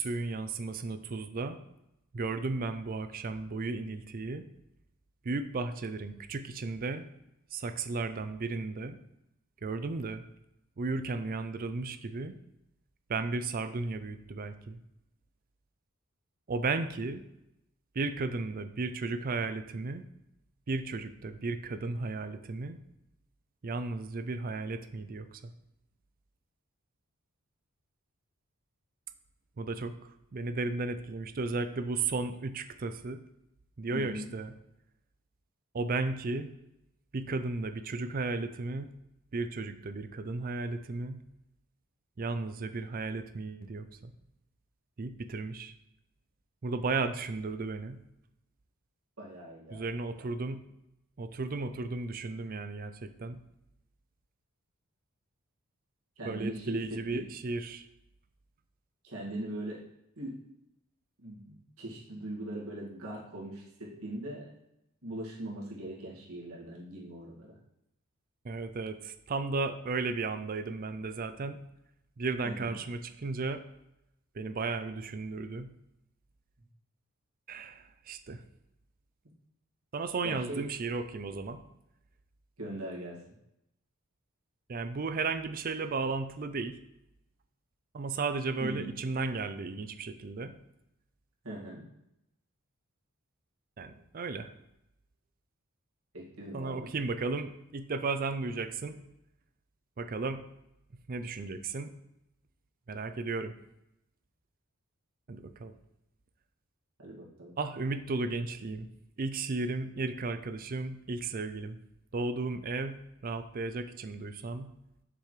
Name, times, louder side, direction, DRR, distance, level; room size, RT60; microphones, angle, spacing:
voice 1, 0.0-1.6 2.1-4.4 5.3-7.1 7.5-9.0 9.6-10.2 10.8-12.3 13.1-14.8 16.5-17.2 18.0-20.0 20.7-22.8 23.6-25.4 29.6-29.9 30.3-33.2 33.8-34.5 35.7-36.5 37.1-38.9 39.3-41.2 42.2-44.1 45.0-45.7 46.6-48.0 49.7-50.6 51.2-53.4 56.3-57.8 68.4-71.6 72.2-73.6 74.4-75.7 77.5-78.4 79.9-81.6 84.7-86.8 87.9-90.5 93.8-94.5 96.5-99.0 100.0-100.4 101.1-101.9 102.9-103.5 105.3-105.7 107.6-108.9 109.2-111.8 112.1-114.7, right 3 dB, 40° right, 10 dB, 0.4 m, -34 dB
voice 2, 33.9-34.3 49.2-49.9 50.2-50.3 56.2-57.2 59.0-59.8 60.2-60.4 61.2-64.5 65.0-67.6 72.4-72.8 80.2-80.7 82.6-83.2 88.6-88.9 91.4-91.8 96.1-96.9 107.0-107.6, right 1 dB, 70° right, -4 dB, 2.1 m, -40 dB
6.9 x 5.5 x 3.3 m, 0.87 s
head